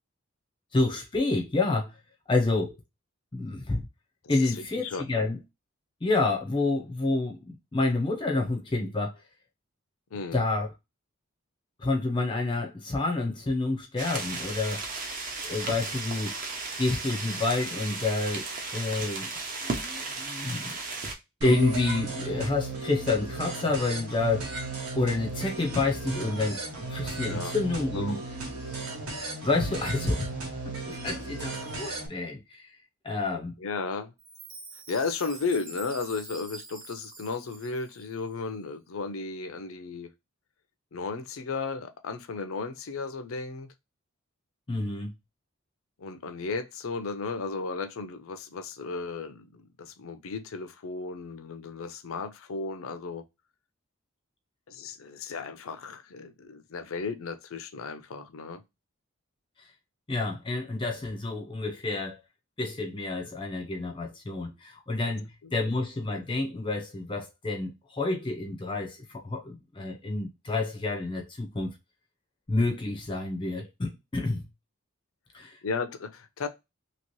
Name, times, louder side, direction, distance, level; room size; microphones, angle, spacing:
voice 1, 0.7-2.0 2.3-2.7 3.3-3.9 4.3-5.4 6.0-7.4 7.7-9.1 10.3-10.7 11.8-14.8 15.5-16.3 16.8-19.3 19.6-20.7 21.4-24.5 25.0-26.6 26.9-28.2 29.4-30.3 30.6-32.7 33.0-33.6 44.7-45.1 60.1-62.2 62.6-65.3 65.5-71.7 72.5-74.4 75.3-75.6, left 2 dB, 25° left, 0.5 m, -29 dB
voice 2, 4.2-5.1 10.1-10.4 27.2-27.5 27.9-28.2 33.6-34.1 34.9-40.1 40.9-43.7 46.0-53.2 54.7-58.6 75.6-76.5, left 4 dB, 75° left, 0.5 m, -34 dB
sound 1, 14.0-21.1, right 3 dB, 40° right, 0.7 m, -35 dB
sound 2, 21.4-32.1, right 3 dB, 90° right, 1.1 m, -35 dB
Chime, 34.2-38.4, right 3 dB, 70° right, 1.0 m, -46 dB
2.9 x 2.8 x 3.0 m
head